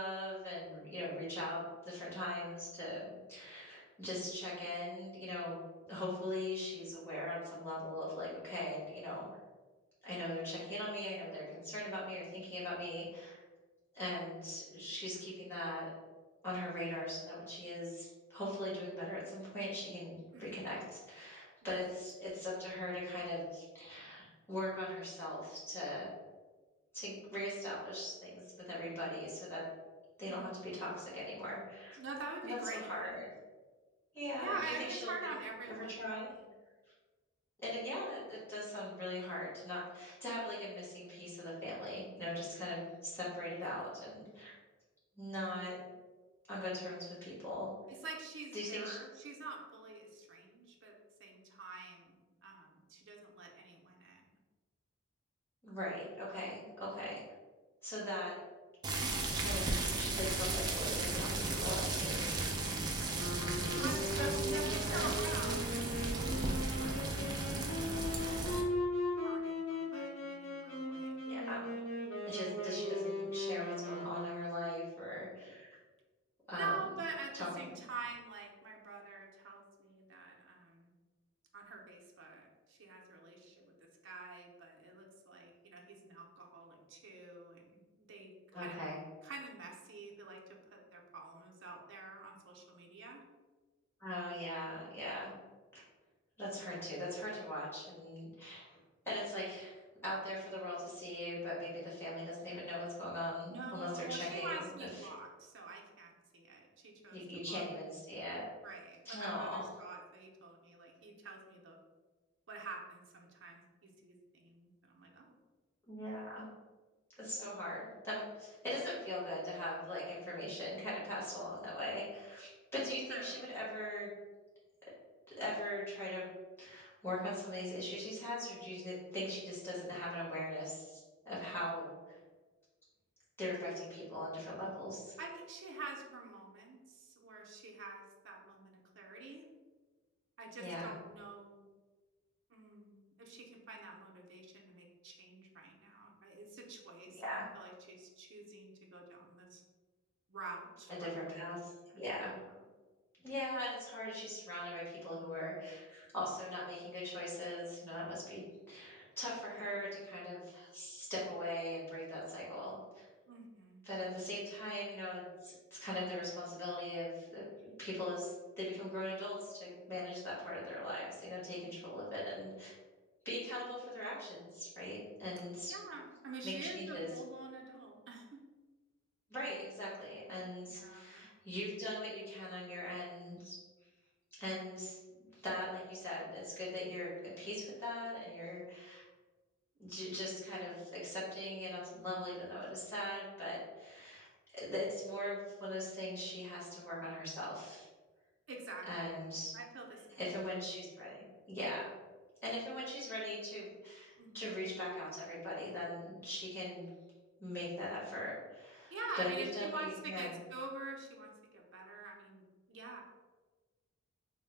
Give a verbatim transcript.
of and, you know, reach out different times to just check in, you know, hopefully she's aware on some level of like, okay, you know, I know they're checking in on me. I know they're concerned about me or thinking about me. And she's keeping that on her radar so that when she is hopefully doing better at some point, she can reconnect. But it's it's up to her to kind of work on herself to to reestablish things with everybody so that they don't have to be toxic anymore. No, that would be That's so great. hard. Yeah, Yeah, do you I I think mean, it's she'll hard on ever everyone. try? And it yeah, that that does sound really hard to not to have, like, a missing piece of the family, you know, just kind of separated out and not on good terms with people. It's like she's Do you think sh there. She's not fully estranged, but at the same time, um, she doesn't let anyone in. Right, okay, okay. So that kind of she does feel isolated and not with people, it seems. That's that's that's her yeah. Target by any real way. Yeah. And she does does she doesn't share what's going on in her life or, No, um, but at the talk same about time, like, my brother tells me that, um, on her Facebook, she has a relationship with this guy, but it looks like, you know, he's an alcoholic too, and they kind of Okay. kind of messy. They like to put their problems out there on social media. Oh, yeah, yeah. That's hard too. That's hard to watch, and and it's, like, out there for the world to see, but maybe the family doesn't even know what's going on unless No, they're well, she checking has me if blocked, so I can't see it. She you chose to you can't block even me. see it. Right, but my brother Oh, saw it, so he told me, like, he tells me the what happens sometimes when he sees things, and I'm like, "Oh." yeah. That's so hard. That m it doesn't feel good to have, like, information kinda passed along that way. But do you think she True. would ever ever try to work on some of these issues she's has, or do you th think she just doesn't have an awareness of how they're affecting people on different levels? I think she has her moments where she has that moment of clarity. I just Yeah. don't know, mm, if she can find that motivation to make a change right now. I It's a choice, and I Yeah. feel like she's choosing to go down this route A for different whatever path. reason. Yeah. Yeah. Yeah, and it's hard if she's surrounded by people who are also not making good choices, you know, that must be tough for her to kind of step away and break that cycle. Mhm. But at the same time, you know, it's it's kind of the responsibility of, uh, people as they become grown adults to manage that part of their lives, you know, take control of it and be accountable for their actions, right? And Yeah. I mean, make she is a changes. full-blown adult. Right, exactly. And Yeah. you've done what you can on your end. And that, like you said, it's good that you're at peace with that and you're j- just kind of accepting it on some level, even though it is sad. But it- it's more of one of those things she has to work on herself. Exactly. And I feel the if and same. when she's ready. Yeah. And if and when she's ready to to Mhm. reach back out to everybody, then she can make that effort. Yeah, I But mean, if you've she done what you wants to get can. sober, she wants to get better, I mean, yeah.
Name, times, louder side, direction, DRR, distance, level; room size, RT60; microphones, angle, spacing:
voice 1, 0.0-5.6 5.9-9.2 10.0-13.4 13.9-15.9 16.4-26.1 26.9-29.6 30.2-32.0 32.4-33.2 34.1-35.3 35.7-36.3 37.6-44.6 45.1-45.8 46.5-47.7 48.5-48.9 55.6-57.2 57.8-58.3 59.4-62.7 63.7-65.1 71.3-71.7 72.3-75.8 76.5-76.8 77.3-77.6 88.5-89.0 94.0-95.3 95.7-95.8 96.4-98.8 99.0-105.1 107.1-108.5 109.0-109.6 115.9-116.5 117.2-124.1 125.4-126.3 126.6-132.2 133.4-135.1 140.6-140.9 147.1-147.5 150.9-152.3 153.2-163.1 163.8-167.5 167.8-172.7 173.2-175.7 176.4-177.1 179.3-183.6 184.4-185.0 185.3-189.0 189.8-197.9 198.9-199.5 200.2-201.9 202.4-206.9 207.4-210.4, left 1 dB, 10° left, -9 dB, 1.3 m, -41 dB
voice 2, 20.3-20.7 21.6-21.8 30.3-30.8 32.0-33.2 34.4-36.5 47.9-52.1 52.4-54.3 62.9-63.3 63.6-67.1 67.5-68.5 69.2-71.1 76.5-80.9 81.5-88.8 89.2-90.4 90.7-93.2 96.6-96.8 103.5-107.2 107.5-107.6 108.6-111.8 112.5-115.3 123.1-123.4 135.2-139.4 140.4-141.7 142.5-149.6 150.3-151.1 151.5-151.6 151.9-152.1 159.6-159.7 163.3-163.8 175.7-178.4 180.3-180.4 180.6-181.2 191.9-192.3 198.5-200.2 204.2-204.6 208.9-213.0, right 3 dB, 65° right, 0 dB, 0.6 m, -47 dB
boiling water, 58.8-68.6, right 2 dB, 20° right, 0.3 m, -35 dB
Wind instrument woodwind instrument, 63.1-74.8, left 1 dB, 80° left, 0.8 m, -39 dB
3.6 x 2.1 x 3.2 m, 1.3 s
head